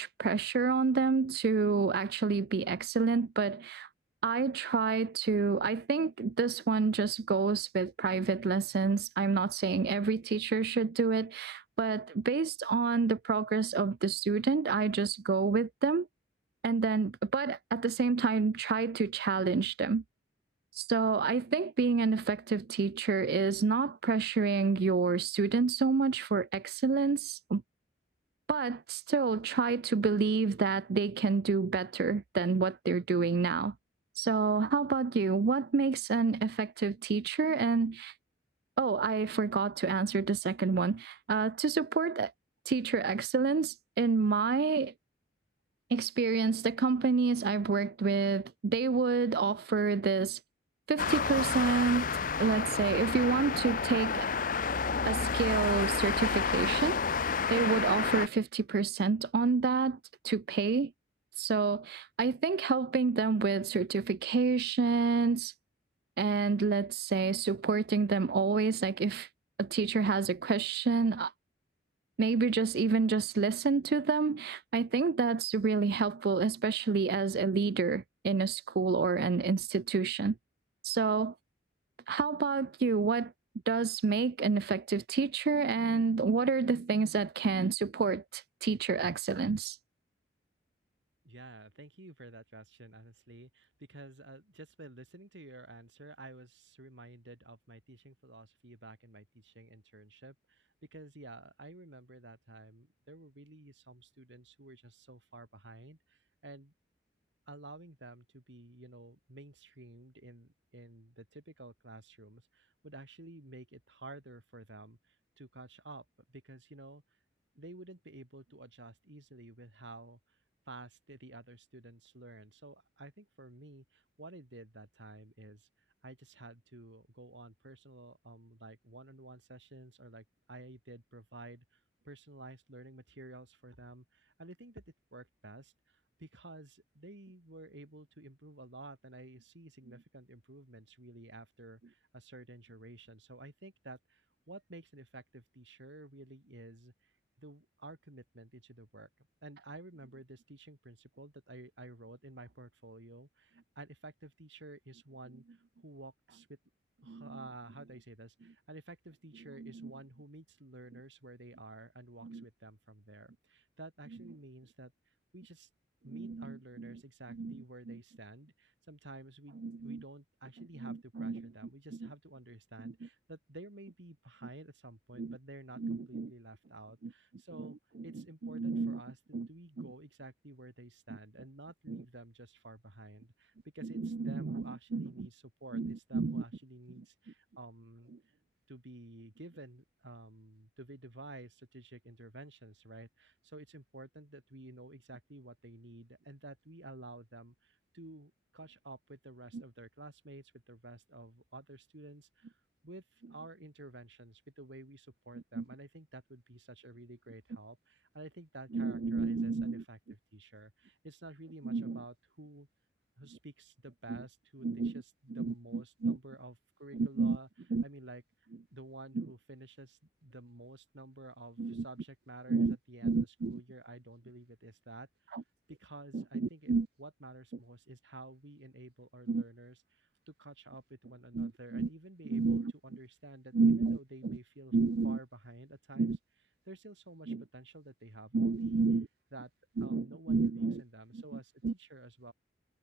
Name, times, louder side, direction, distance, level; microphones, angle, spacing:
voice 1, 0.0-3.9 4.2-16.1 16.6-20.0 20.7-27.6 28.5-33.7 34.1-38.2 38.8-42.3 42.7-44.9 45.9-50.4 50.9-54.3 55.0-57.0 57.5-60.0 60.2-60.9 61.4-65.5 66.2-69.3 69.6-71.3 72.2-80.3 80.8-81.3 82.1-83.3 83.7-89.8 157.1-157.2 162.2-162.4 166.1-166.5 167.4-167.5 167.9-168.0 169.6-170.0 170.8-171.5 175.2-175.3 175.8-176.3 177.6-177.7 178.5-179.0 179.3-179.5 179.8-179.9 181.9-182.0 184.2-184.6 184.9-185.3 185.7-186.4 205.6-205.7 208.7-209.8 211.7-212.0 214.1-214.2 214.6-214.9 215.4-216.2 216.9-217.4 217.7-217.8 219.2-219.3 221.6-221.8 222.5-222.8 223.0-223.6 225.3-225.4 226.1-226.9 229.3-229.4 231.3-231.9 232.3-232.7 233.5-234.0 234.2-234.4 234.7-235.2 236.0-236.2 237.3-237.4 238.3-239.1 239.8-240.8 241.1-241.2 241.6-241.7, right 5 dB, 60° right, 0.4 m, -29 dB
Entwarnung komprimiert, 51.0-58.3, left 5 dB, 50° left, 0.7 m, -30 dB
voice 2, 91.2-106.7 107.5-117.0 117.5-120.2 120.7-125.7 126.0-131.6 132.0-134.8 135.1-135.7 136.2-146.9 147.4-149.1 149.4-155.4 155.8-156.6 157.0-164.9 165.3-165.7 166.0-177.8 178.0-179.2 179.5-188.2 188.7-202.5 202.8-212.7 213.2-217.5 217.8-218.2 218.7-225.1 225.7-234.8 235.0-236.1 236.7-238.8 239.3-239.5 239.8-242.3, right 2 dB, 80° right, 2.9 m, -51 dB
head